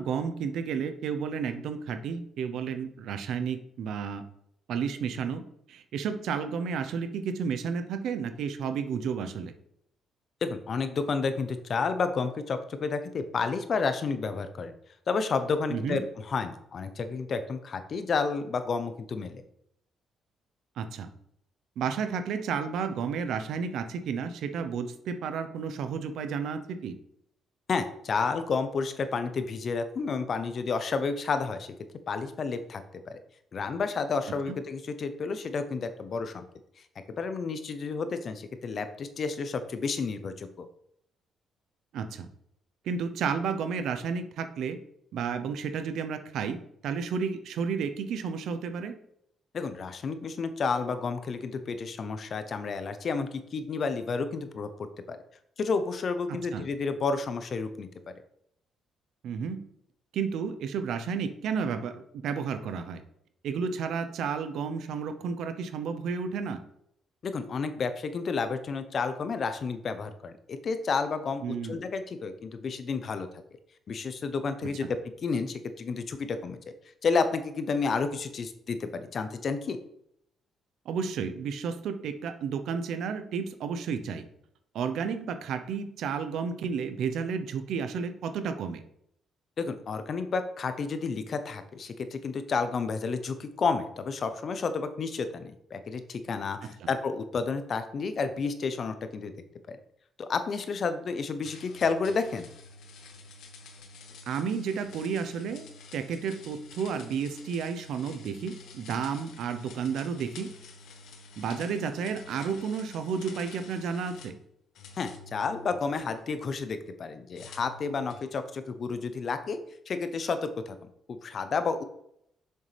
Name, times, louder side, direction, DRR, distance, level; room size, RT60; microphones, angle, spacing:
voice 1, 0.0-4.2 4.7-9.5 15.7-16.0 20.8-21.1 21.8-27.0 34.5-34.6 41.9-42.3 42.8-44.8 45.1-48.9 56.5-56.7 59.2-59.6 60.1-63.0 63.4-66.6 71.4-71.8 74.8-74.9 80.9-84.3 84.7-88.8 96.8-96.9 104.3-105.6 105.9-110.5 111.4-114.3, right 6 dB, 75° right, 9 dB, 0.8 m, -32 dB
voice 2, 10.4-14.7 15.1-19.4 27.7-31.7 32.1-33.2 33.5-36.5 37.2-40.7 49.5-54.7 55.1-55.2 55.6-57.9 67.2-73.3 73.9-76.6 77.0-79.8 89.6-99.3 99.7-99.8 100.2-102.5 115.0-119.6 119.9-120.8 121.1-121.8, left 4 dB, 50° left, 10 dB, 0.8 m, -31 dB
sound 1, 101.4-114.4 114.7-116.2 117.3-118.3, left 3 dB, 80° left, 1.1 m, -49 dB
6.7 x 6.7 x 3.4 m, 0.73 s
cardioid pair, 90°, 0 cm